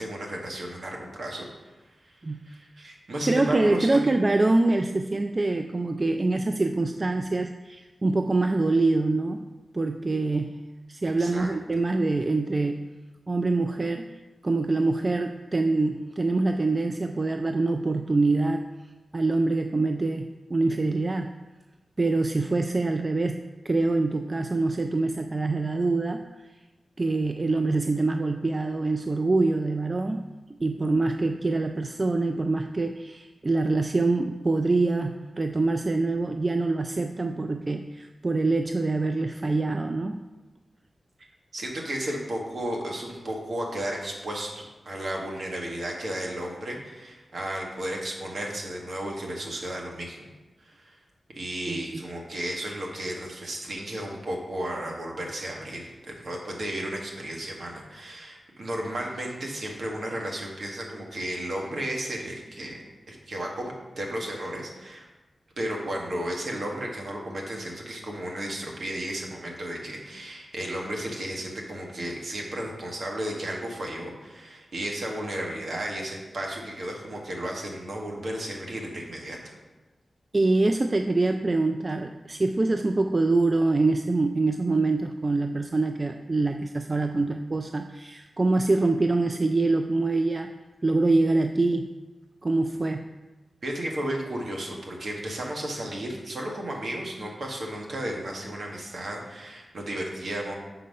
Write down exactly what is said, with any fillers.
en una relación a largo plazo. Más creo, que, creo que el varón él se siente como que en esas circunstancias un poco más dolido, ¿no? Porque si hablamos sí. de temas de entre hombre y mujer, como que la mujer ten, tenemos la tendencia a poder dar una oportunidad al hombre que comete una infidelidad. Pero si fuese al revés, creo en tu caso, no sé, tú me sacarás de la duda, que el hombre se siente más golpeado en su orgullo de varón, y por más que quiera la persona y por más que la relación podría retomarse de nuevo, ya no lo aceptan porque, por el hecho de haberles fallado, ¿no? Siento que es, el poco, es un poco a quedar expuesto a la vulnerabilidad que da el hombre al poder exponerse de nuevo y que le suceda lo mismo. Y como que eso es lo que nos restringe un poco a volverse a abrir después de vivir una experiencia mala. Normalmente siempre una relación piensa como que el hombre es el, el, que, el que va a cometer los errores, pero cuando es el hombre el que no lo comete, siento que es como una distropía y ese momento de que el hombre es el que se siente como que siempre responsable de que algo falló, y esa vulnerabilidad y ese espacio que quedó como que lo hace no volverse a abrir de inmediato. Y eso te quería preguntar, si fueses un poco duro en, ese, en esos momentos con la persona que la que estás ahora con tu esposa, ¿cómo así rompieron ese hielo? ¿Cómo ella logró llegar a ti? ¿Cómo fue? Fíjate que fue bien curioso, porque empezamos a salir solo como amigos, no pasó nunca de más de una amistad, nos divertíamos,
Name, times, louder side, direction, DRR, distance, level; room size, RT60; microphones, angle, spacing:
voice 1, 0.0-1.5 2.0-2.2 2.4-4.1 11.0-11.5 41.5-50.3 50.6-51.0 51.3-62.8 63.1-65.0 65.6-79.5 93.6-100.5, right 1 dB, 65° right, 0 dB, 1.4 m, -34 dB
voice 2, 3.2-9.4 9.7-10.6 10.9-12.8 13.3-14.1 14.4-18.6 19.1-21.3 22.0-23.4 23.6-26.5 27.0-30.3 30.6-40.2 51.7-52.0 80.3-90.5 90.8-91.9 92.4-93.1, right 2 dB, 35° right, 6 dB, 0.3 m, -25 dB
6.5 x 4.0 x 5.3 m, 1.2 s
cardioid pair, 60°, 0 cm